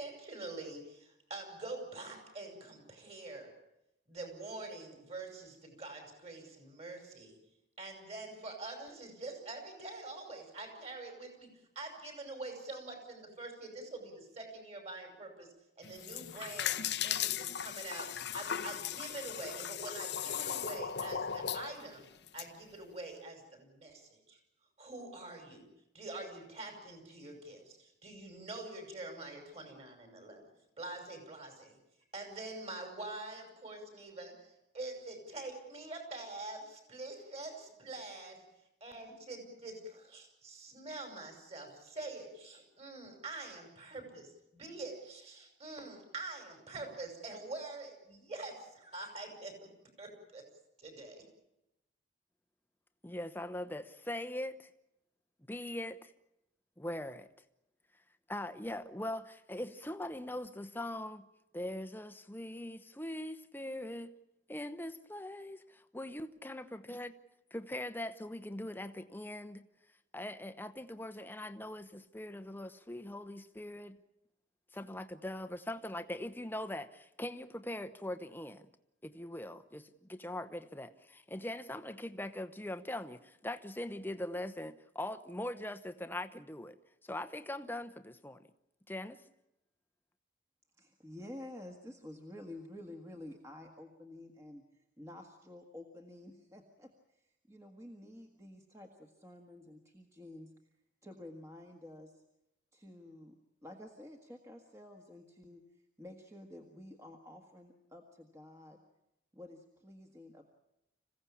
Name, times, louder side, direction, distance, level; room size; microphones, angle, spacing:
voice 1, 0.0-3.5 4.1-7.4 7.8-15.5 15.8-22.1 22.3-24.4 24.8-30.4 30.8-31.8 32.1-38.4 38.8-49.7 50.0-50.4 50.8-51.3, right 2 dB, 35° right, 5.7 m, -45 dB
sound 1, 15.8-22.5, left 9 dB, 60° left, 0.8 m, -37 dB
voice 2, 53.0-54.7 55.5-56.1 56.8-57.3 58.3-61.2 61.5-64.1 64.5-67.1 67.5-69.7 70.1-74.0 74.7-78.7 79.0-88.5 88.9-89.2, left 1 dB, 10° left, 0.9 m, -41 dB
voice 3, 90.8-100.5 101.0-102.2 102.7-103.3 103.6-108.8 109.3-110.5, left 1 dB, 15° right, 1.7 m, -51 dB
26.5 x 16.5 x 8.5 m
head